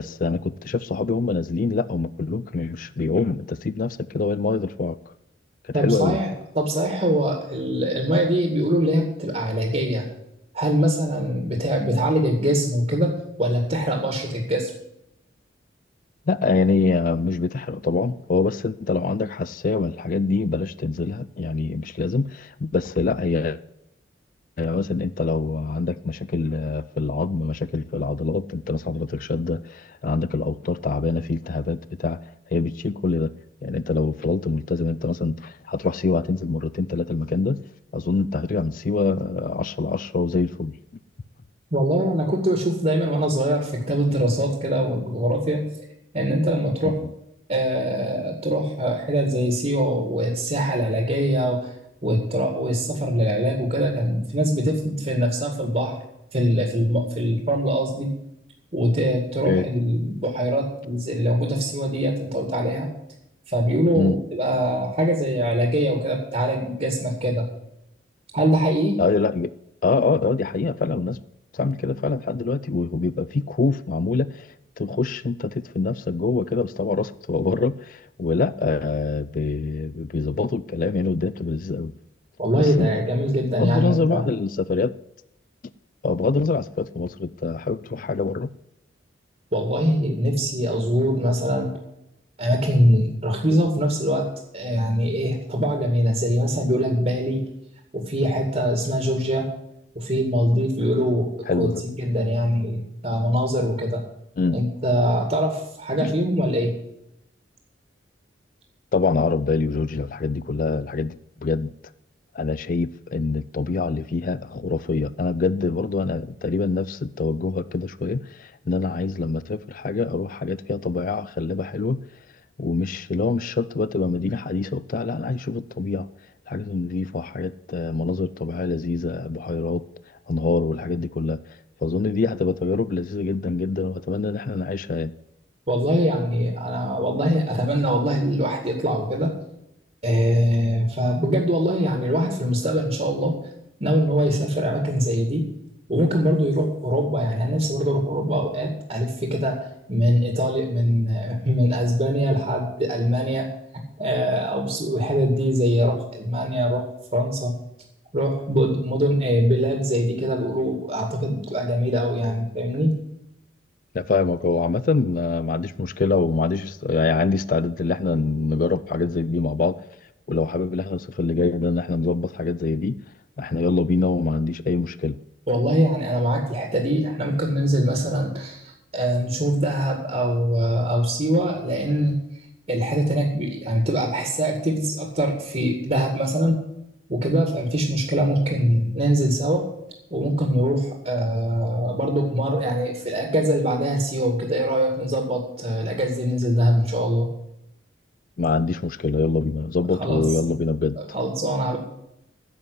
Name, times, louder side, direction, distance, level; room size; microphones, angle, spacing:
voice 1, 0.0-5.0 5.6-6.2 16.3-23.6 24.6-32.2 32.5-33.3 33.6-37.6 37.9-40.7 46.8-47.1 59.5-59.7 63.9-64.2 69.0-69.5 69.8-71.2 71.5-74.5 74.8-81.9 82.5-83.0 83.6-84.9 86.0-88.5 101.5-101.8 104.4-104.6 106.0-106.1 108.9-111.7 112.3-122.0 122.6-126.1 126.5-129.8 130.3-131.4 131.8-135.1 163.9-169.7 170.3-173.0 173.4-175.2 198.4-201.0, left 4 dB, 45° left, 0.4 m, -24 dB
voice 2, 5.7-10.1 10.5-13.1 13.4-14.7 41.7-45.7 46.1-47.0 47.5-51.7 52.0-56.0 56.3-58.1 58.7-62.9 63.5-67.5 68.3-69.0 82.4-84.3 89.5-91.7 92.4-94.3 94.5-97.4 97.9-99.5 100.0-101.7 102.0-104.0 104.5-106.7 135.7-139.3 140.0-143.4 143.8-145.4 145.9-149.6 149.9-153.5 154.0-156.8 157.1-157.5 158.1-162.9 175.5-182.2 182.7-186.6 187.1-189.7 190.1-197.3 200.0-200.2 201.0-201.8, equal, 35° right, 2.1 m, -23 dB
10.0 x 7.7 x 9.5 m
head